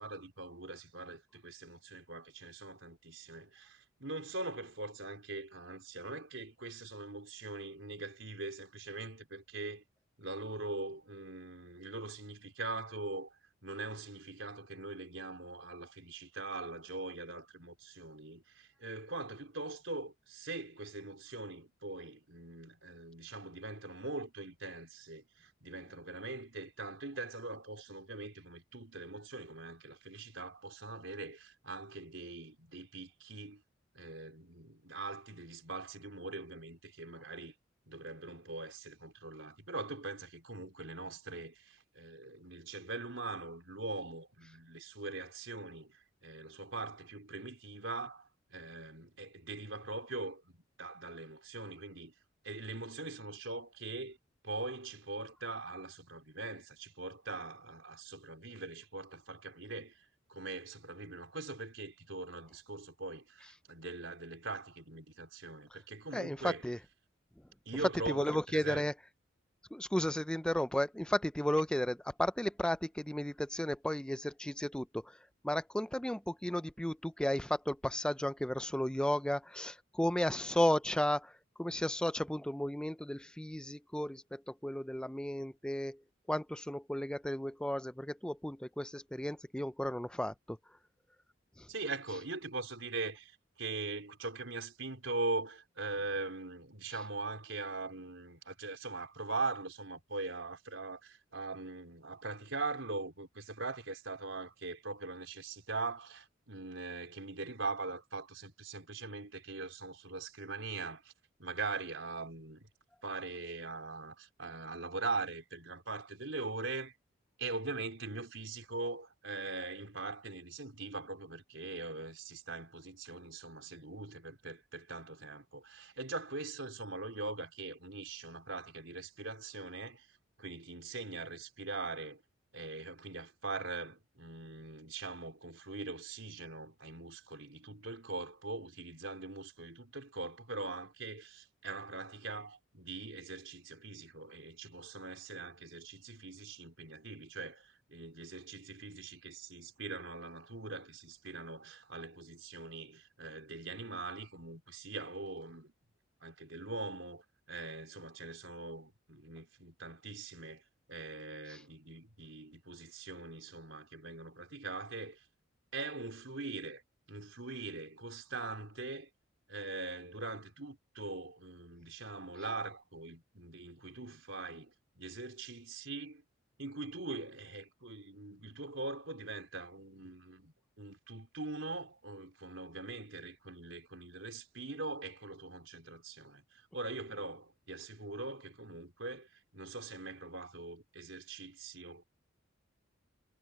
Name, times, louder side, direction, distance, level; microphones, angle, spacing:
voice 1, 0.0-9.8 10.2-13.3 13.6-33.6 33.9-37.5 37.9-52.1 52.4-54.2 54.4-66.6 67.7-68.8 91.7-111.1 111.4-112.7 113.0-116.9 117.4-130.1 130.4-132.2 132.5-155.7 156.2-160.6 160.9-165.2 165.7-166.8 167.1-169.1 169.5-176.2 176.6-189.3 189.5-192.0, right 3 dB, 80° right, 4.2 m, -42 dB
voice 2, 66.1-66.8 67.4-67.5 68.1-68.9 69.7-90.8 91.6-91.7 161.5-161.6, left 1 dB, 5° left, 0.5 m, -34 dB
head